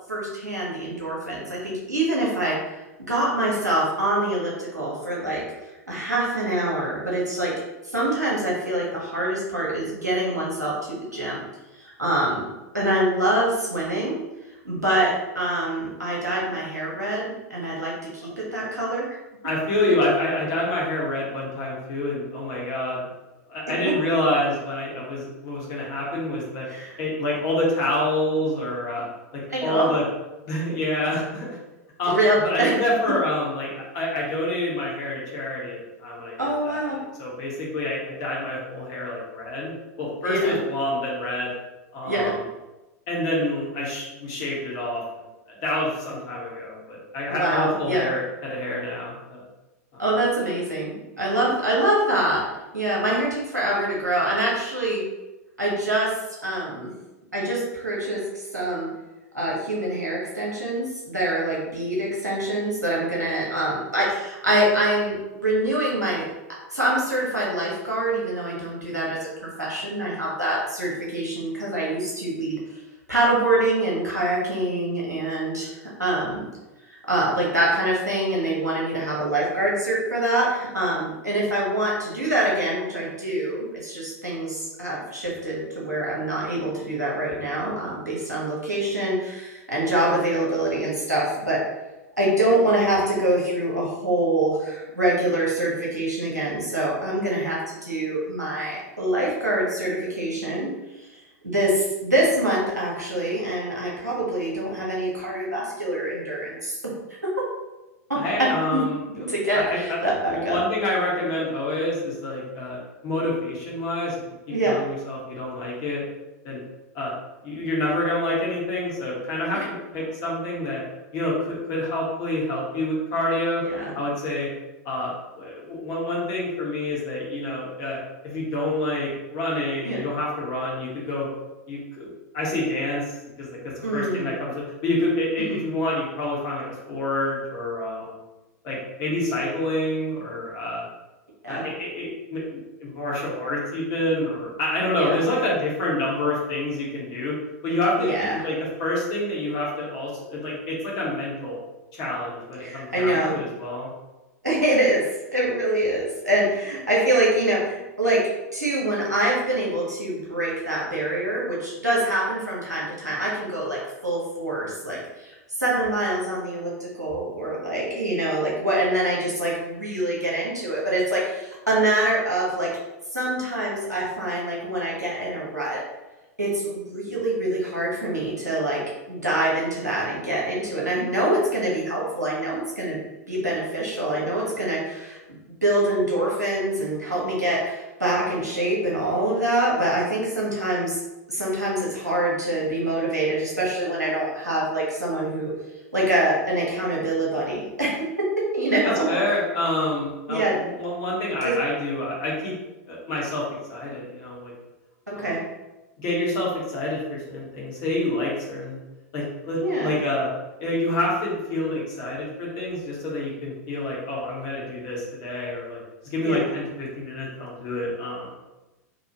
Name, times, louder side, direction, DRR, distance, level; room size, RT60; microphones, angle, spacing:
voice 1, 0.1-5.4 5.9-7.5 7.9-11.4 11.8-12.4 12.7-14.1 14.6-17.9 18.4-19.0 26.7-27.0 29.5-29.9 32.1-32.8 36.4-37.0 40.2-40.6 42.0-42.3 47.3-48.1 50.0-52.4 52.7-55.0 55.6-56.1 56.4-56.9 57.3-58.9 59.3-66.3 66.7-72.6 73.1-75.7 76.0-76.4 77.1-91.6 92.2-100.7 101.1-106.9 107.2-107.3 108.1-108.8 109.1-110.6 114.5-114.8 123.7-123.9 129.8-130.0 133.8-134.3 135.4-135.6 141.4-141.7 144.9-145.2 148.0-148.4 152.6-153.4 154.4-158.2 158.5-172.7 173.1-175.8 176.4-178.8 179.1-183.0 183.3-185.2 185.6-191.0 191.3-195.5 195.9-197.9 198.5-199.1 200.3-200.6 201.4-201.5 205.1-205.4 209.6-209.9 216.2-216.4, right 1 dB, 90° right, -5 dB, 1.0 m, -25 dB
voice 2, 19.4-23.1 23.5-26.6 27.0-29.1 29.3-30.0 30.4-31.5 32.0-32.2 32.4-36.4 36.6-39.7 40.0-41.5 41.9-42.4 43.1-45.3 45.6-49.4 49.9-50.0 108.2-109.3 109.5-110.0 110.3-114.2 114.6-116.0 116.4-116.6 116.9-117.1 117.4-119.6 119.9-120.8 121.1-123.6 123.9-124.5 124.8-128.0 128.2-131.3 131.7-132.1 132.3-138.2 138.6-140.9 141.5-147.3 147.6-151.6 151.9-153.9 198.8-202.5 202.9-203.4 203.7-204.5 205.1-205.3 206.0-208.8 209.1-210.3 210.6-218.3, left 1 dB, 40° left, -4 dB, 1.3 m, -27 dB
2.9 x 2.6 x 2.9 m, 1.0 s
figure-of-eight pair, 90°, 9 cm